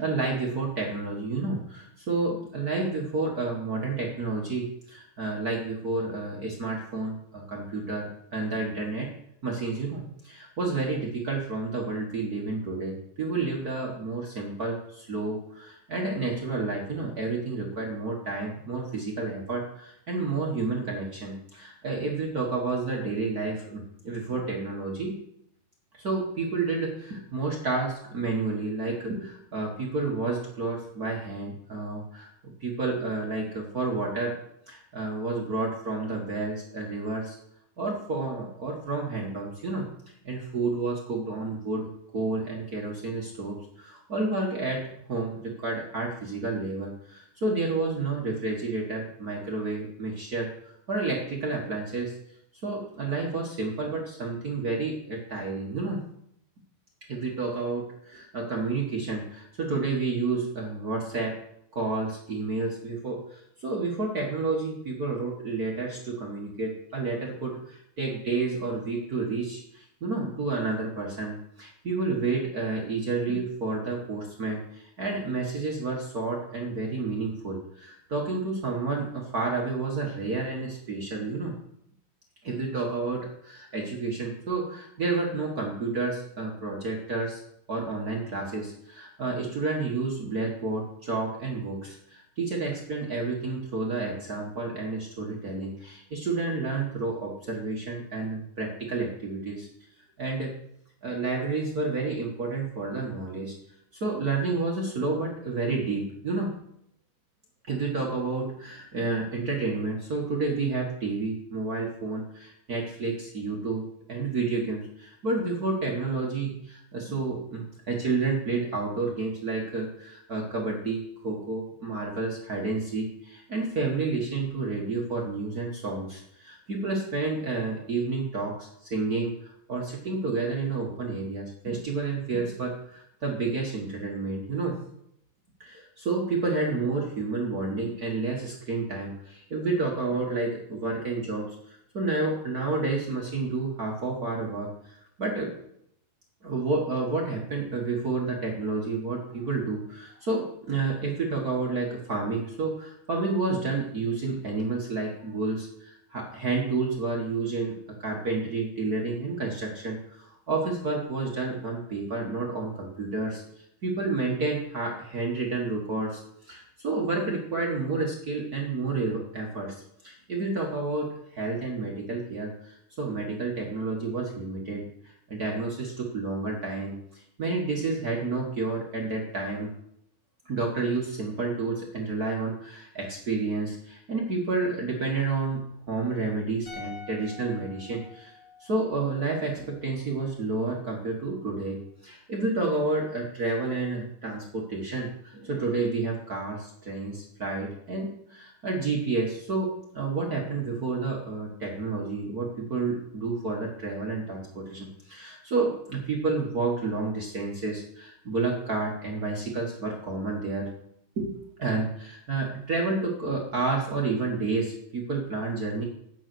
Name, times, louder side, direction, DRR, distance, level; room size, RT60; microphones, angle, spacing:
voice 1, 0.0-9.1 9.4-25.1 25.9-32.3 32.6-34.4 34.7-37.4 37.8-39.9 40.2-50.5 50.9-52.2 52.5-56.0 57.1-61.4 61.7-81.5 82.4-87.4 87.7-99.7 100.2-100.5 101.0-103.5 103.9-106.5 107.7-113.8 114.1-134.8 135.6-145.5 146.4-163.4 163.8-179.7 180.4-210.7 211.2-215.8, right 3 dB, 55° right, -1 dB, 1.0 m, -30 dB
sound 1, 186.7-189.9 190.1-190.3, left 5 dB, 15° left, 4.6 m, -47 dB
9.3 x 7.6 x 6.1 m, 0.73 s
omnidirectional pair, 3.9 m